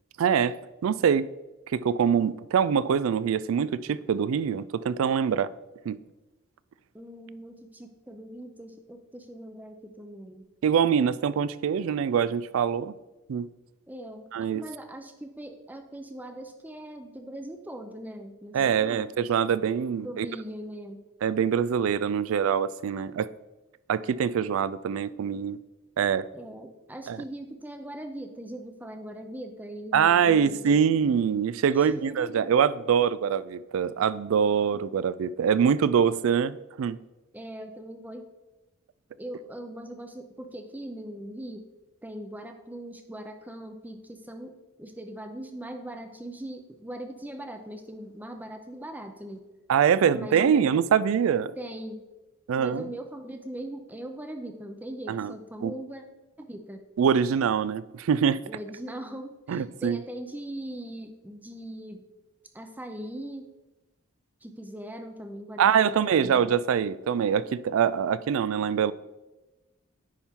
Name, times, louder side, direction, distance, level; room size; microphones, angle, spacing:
voice 1, 0.2-0.6 0.8-1.3 1.7-5.5 5.9-6.0 10.6-12.9 13.3-13.5 14.3-14.6 18.5-20.3 21.2-23.3 23.9-25.6 26.0-26.3 27.1-27.2 29.9-37.0 49.7-51.5 52.5-52.9 55.1-55.3 55.6-55.7 57.0-58.4 59.5-60.0 65.6-68.9, right 7 dB, 70° right, 0.3 m, -24 dB
voice 2, 6.9-10.4 13.9-14.3 14.5-19.1 20.0-21.0 26.3-30.7 31.7-32.3 32.8-32.9 34.7-34.8 37.3-38.2 39.2-41.6 42.0-49.4 50.1-50.7 51.6-52.0 52.6-56.0 56.4-56.8 58.5-62.0 62.5-63.5 64.4-66.5, right 1 dB, 10° right, 0.5 m, -40 dB
10.0 x 4.4 x 3.6 m
head